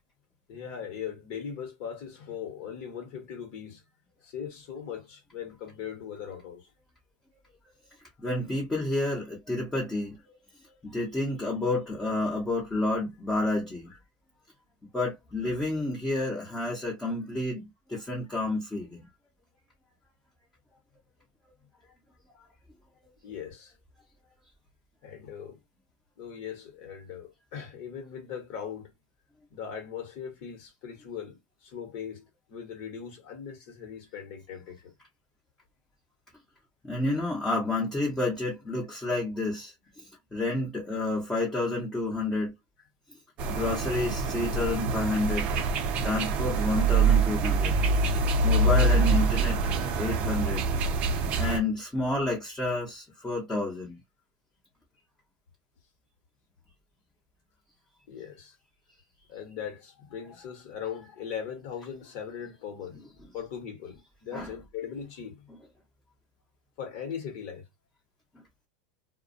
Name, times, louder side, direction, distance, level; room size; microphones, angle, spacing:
voice 1, 0.5-3.8 4.2-6.7 23.2-23.7 25.0-25.6 26.2-28.9 29.5-32.2 32.5-34.9 58.1-58.5 59.3-63.0 63.3-65.5 66.8-67.6, left 8 dB, 55° left, 1.1 m, -39 dB
voice 2, 8.2-10.2 10.8-13.9 14.9-17.6 17.9-19.1 36.8-40.1 40.3-42.5 43.5-47.7 48.1-49.6 50.0-50.6 51.1-54.0 64.3-64.5, left 2 dB, 10° left, 0.8 m, -30 dB
sound 1, 43.4-51.6, right 3 dB, 40° right, 0.5 m, -25 dB
2.3 x 2.1 x 2.5 m
supercardioid pair, 130°, 3 cm